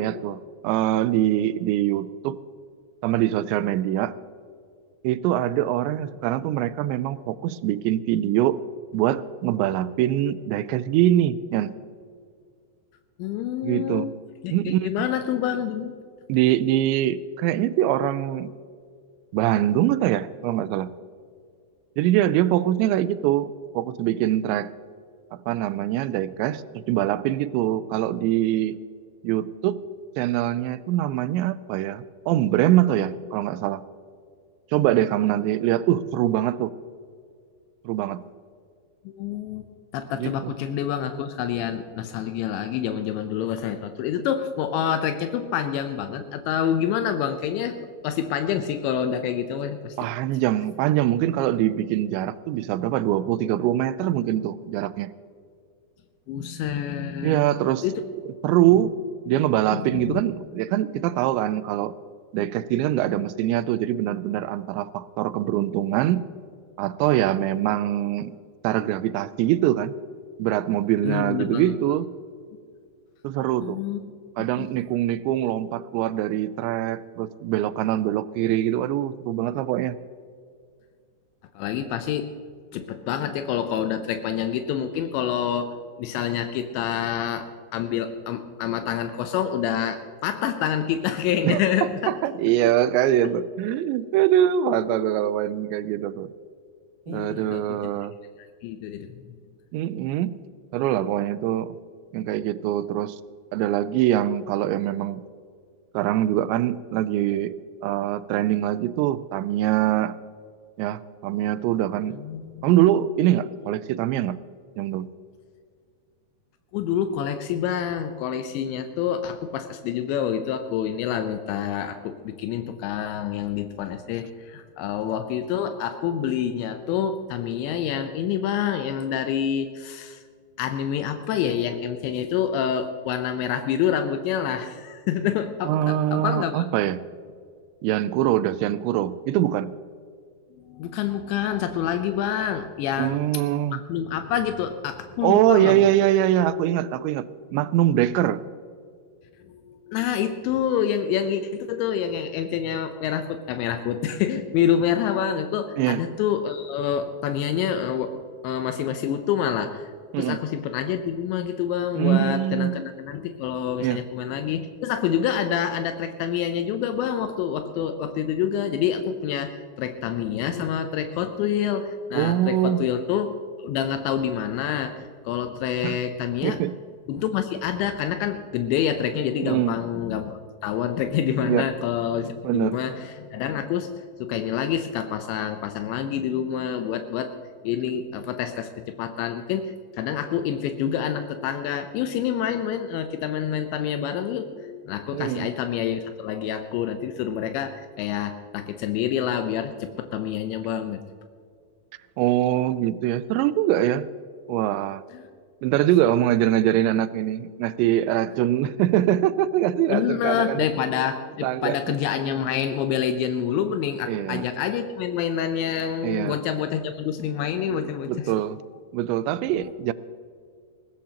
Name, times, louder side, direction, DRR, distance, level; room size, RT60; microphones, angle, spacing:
voice 1, 0.0-2.4 3.0-4.2 5.0-8.6 8.9-11.7 13.6-14.1 14.5-15.1 16.3-18.5 19.3-20.9 22.0-24.7 25.3-28.8 29.2-29.8 30.2-33.8 34.7-36.7 37.9-38.2 40.2-40.5 50.0-55.1 57.2-57.8 58.4-59.0 59.3-61.9 62.3-66.2 66.8-68.4 68.6-70.0 70.4-72.1 73.2-73.8 74.4-80.0 91.4-91.6 92.1-96.3 97.1-98.2 99.7-100.4 100.7-101.8 102.1-103.2 103.5-105.2 105.9-107.6 107.8-110.2 110.8-112.2 112.6-114.4 114.8-115.1 135.7-137.1 137.8-139.7 143.0-143.8 145.2-148.4 155.8-156.0 160.1-160.4 162.0-162.8 163.8-164.0 172.1-172.9 175.8-176.0 176.4-176.8 179.4-179.8 181.5-181.7 182.4-182.8 195.1-195.5 202.2-204.1 204.5-205.0 205.6-210.7 211.4-212.0 214.1-214.4 216.0-216.4 218.1-218.6 218.9-219.9, right 13 dB, 85° right, 15 dB, 2.8 m, -23 dB
voice 2, 13.2-14.1 14.4-16.0 39.1-39.7 39.9-47.8 48.0-50.1 56.3-57.4 57.8-57.9 59.7-60.2 71.0-71.8 73.6-74.0 74.4-74.7 81.6-82.3 82.7-92.1 97.1-97.8 98.6-99.1 112.1-112.7 116.7-130.2 130.6-136.7 140.6-143.2 143.7-145.8 149.4-158.1 158.4-159.9 160.2-173.3 173.6-176.6 177.1-187.3 187.6-188.7 189.0-201.0 205.1-205.3 209.9-218.3 219.5-219.6, left 9 dB, 85° left, 8 dB, 3.0 m, -27 dB
21.0 x 16.5 x 2.9 m, 2.2 s
omnidirectional pair, 5.1 m